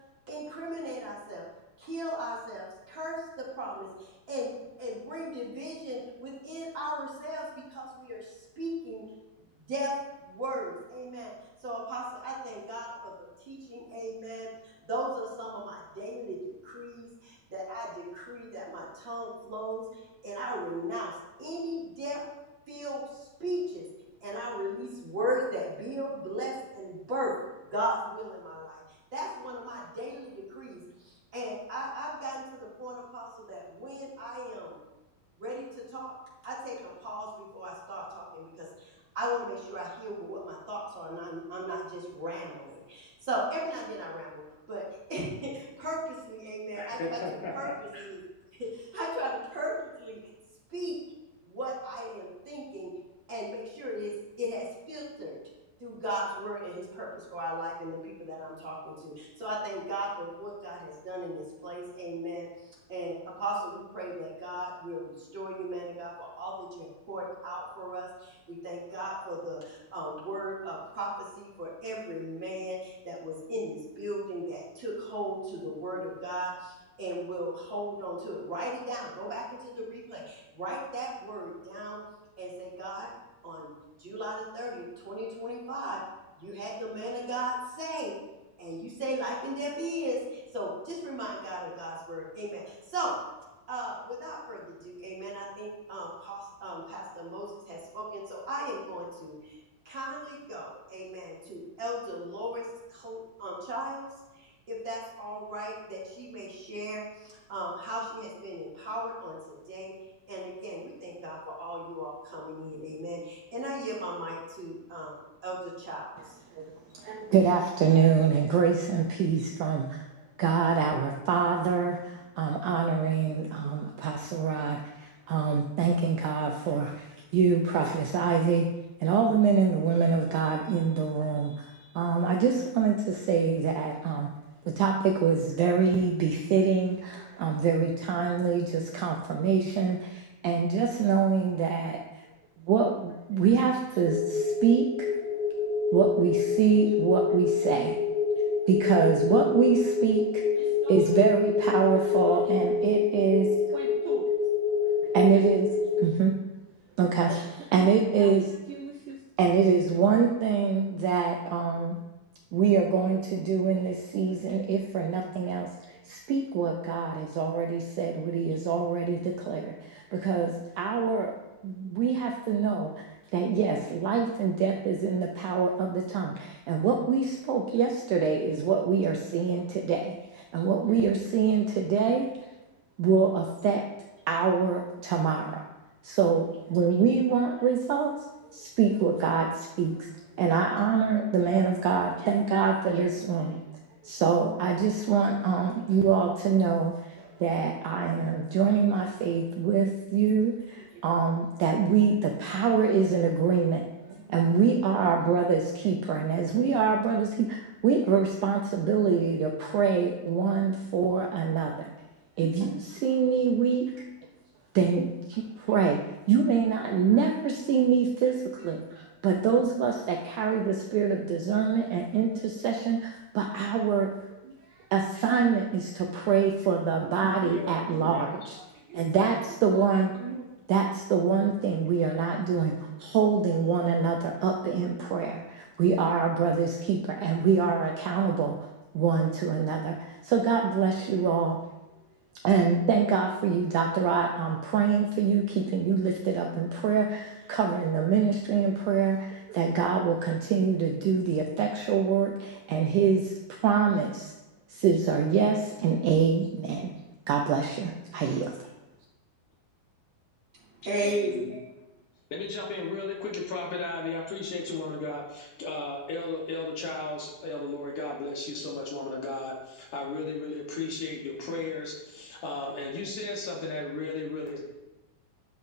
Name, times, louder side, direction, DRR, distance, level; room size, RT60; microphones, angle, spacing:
voice 1, 0.3-1.4 1.8-4.5 4.8-9.0 9.7-9.9 10.2-11.3 11.6-19.8 20.2-21.1 21.4-22.2 22.7-23.8 24.2-27.3 27.6-28.8 29.1-34.7 35.4-36.1 36.4-44.4 44.7-44.8 45.1-47.2 47.5-47.7 47.9-48.2 48.6-49.7 50.0-50.2 50.7-51.0 51.5-52.9 53.3-55.4 55.8-62.5 62.9-71.1 71.4-82.0 82.4-83.1 83.4-83.7 84.0-86.0 86.4-88.1 88.6-93.1 93.7-99.6 99.8-104.1 104.4-109.9 110.3-116.3 260.5-261.6, right 1 dB, 35° right, -7 dB, 2.8 m, -37 dB
voice 2, 46.8-47.7 227.4-228.3 261.0-261.5 262.3-274.6, left 3 dB, 65° left, -1 dB, 2.4 m, -35 dB
voice 3, 117.0-120.0 120.4-128.7 129.0-134.3 134.7-142.2 142.6-145.2 145.9-148.0 148.7-154.2 155.0-155.7 156.0-156.4 157.0-162.0 162.5-171.3 171.6-173.0 173.3-182.3 183.0-183.8 184.3-185.6 186.0-188.1 188.5-190.1 190.4-193.6 194.0-203.8 204.1-211.9 212.4-213.9 214.8-216.0 216.3-224.1 224.4-224.5 224.9-228.6 228.9-238.6 238.9-241.6 242.4-253.3 253.6-254.3 254.7-256.9 257.3-258.6, right 6 dB, 90° right, 2 dB, 1.7 m, -25 dB
sound 1, 144.0-156.0, left 5 dB, 80° left, 3.3 m, -26 dB
12.5 x 7.3 x 2.6 m, 1.0 s
omnidirectional pair, 4.3 m